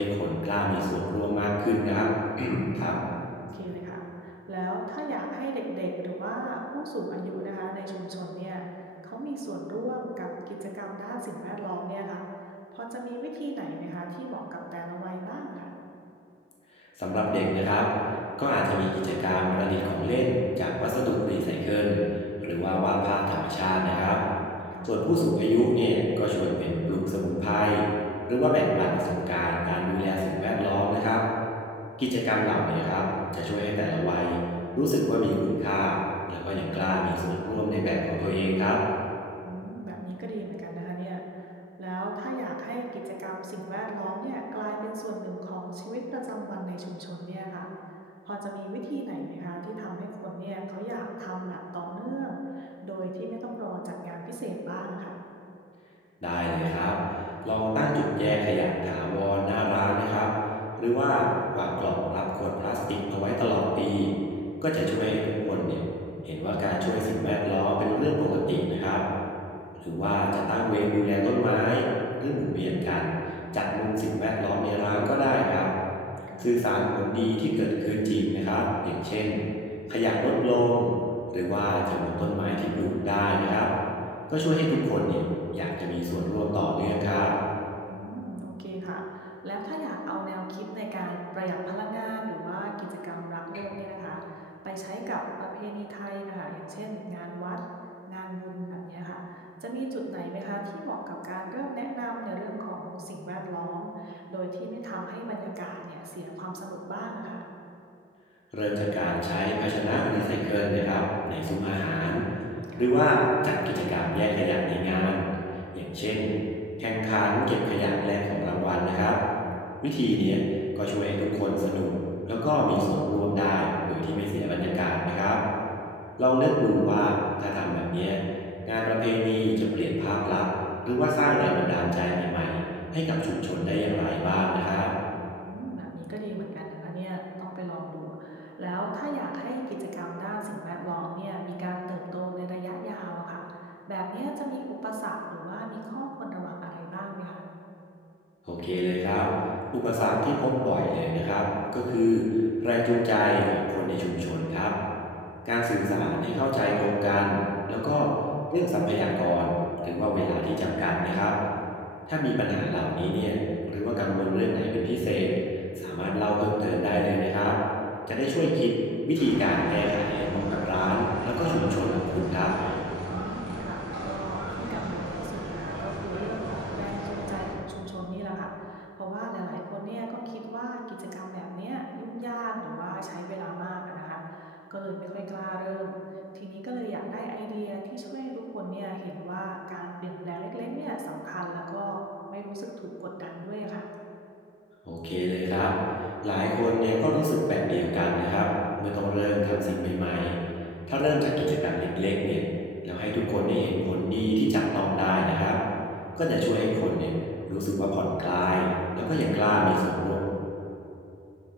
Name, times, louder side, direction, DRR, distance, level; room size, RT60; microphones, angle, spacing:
voice 1, 0.0-2.1 2.4-2.9 17.0-24.2 24.8-27.8 28.3-31.2 32.0-33.0 33.3-34.4 34.8-36.0 36.3-38.8 56.2-60.3 60.8-61.3 61.5-64.1 64.6-65.8 66.2-69.0 69.8-71.8 72.2-75.7 76.4-79.4 79.9-80.9 81.3-83.7 84.3-85.2 85.5-87.3 108.5-112.5 112.8-115.3 115.8-116.3 116.8-119.2 119.8-121.9 122.3-125.4 126.2-128.2 128.7-130.5 130.8-132.6 132.9-134.9 148.5-151.5 151.7-154.7 155.4-157.4 157.7-158.1 158.5-161.4 162.1-163.4 163.7-167.6 168.1-168.7 169.1-172.5 194.9-198.5 198.8-200.4 200.9-202.4 202.8-205.6 206.2-207.1 207.5-208.7 209.0-210.2, equal, 35° left, -3 dB, 1.0 m, -26 dB
voice 2, 2.6-15.8 24.7-24.9 39.4-47.7 48.2-55.2 64.8-65.0 76.3-76.5 87.9-97.6 98.1-107.4 112.7-112.9 124.5-124.7 135.4-147.5 157.9-158.0 173.1-186.0 186.3-192.0 192.3-193.9 201.1-201.3, right 1 dB, 55° right, 1 dB, 0.8 m, -35 dB
sound 1, 169.2-177.5, right 1 dB, 75° right, 1.4 m, -35 dB
10.5 x 3.9 x 3.8 m, 2.7 s
head